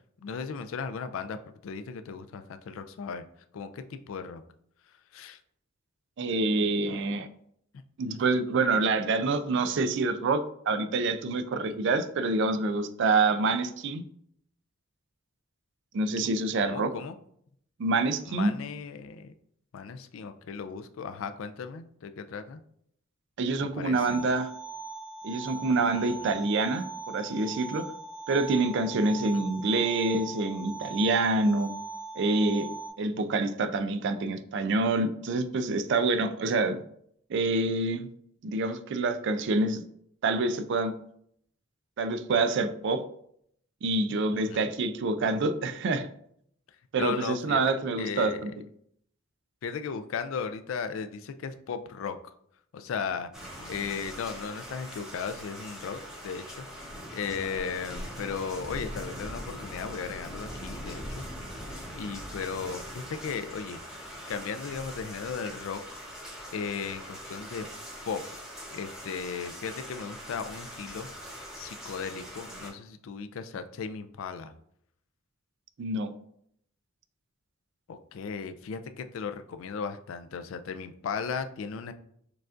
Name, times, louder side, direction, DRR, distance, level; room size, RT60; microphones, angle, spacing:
voice 1, 0.2-1.4 1.6-3.2 3.5-4.4 5.1-5.4 6.9-7.0 8.1-8.2 16.6-17.2 18.3-19.3 19.7-22.6 23.7-24.2 25.9-26.4 29.2-29.4 44.3-44.6 47.0-47.6 48.0-48.4 49.6-52.2 52.7-53.3 53.7-56.7 57.1-61.3 61.9-63.8 64.3-66.0 66.5-67.7 68.0-68.2 68.7-71.1 71.6-74.5 77.9-81.9, left 6 dB, 75° left, 9 dB, 0.3 m, -36 dB
voice 2, 6.2-7.3 8.0-10.4 10.7-14.0 15.9-16.9 17.8-18.5 23.4-24.5 25.2-27.8 28.3-31.7 32.2-32.7 33.0-36.8 37.3-38.1 38.4-39.8 40.2-40.9 42.0-43.0 43.8-46.1 46.9-48.5 75.8-76.1, right 3 dB, 60° right, 10 dB, 0.4 m, -26 dB
sound 1, 23.9-32.9, right 3 dB, 85° right, 1.0 m, -41 dB
sound 2, 53.3-72.7, equal, 5° right, 0.9 m, -42 dB
6.6 x 2.4 x 2.5 m, 0.69 s
head